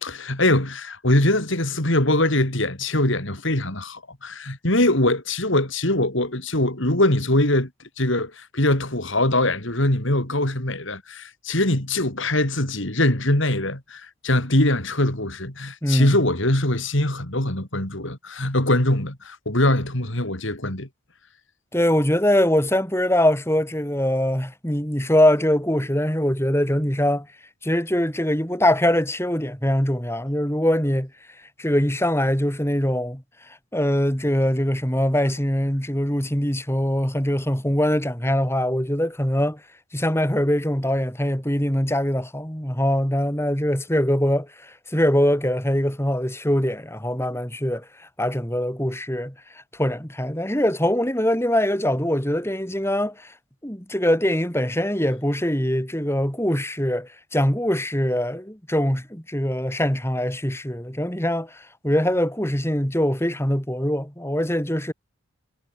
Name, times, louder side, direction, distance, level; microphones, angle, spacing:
voice 1, 0.0-7.7 8.0-20.9, left 1 dB, 60° left, 4.0 m, -22 dB
voice 2, 15.8-16.2 21.7-27.3 27.6-31.1 31.6-33.2 33.7-39.6 39.9-49.3 49.7-53.3 53.6-64.9, equal, 10° left, 3.8 m, -23 dB
head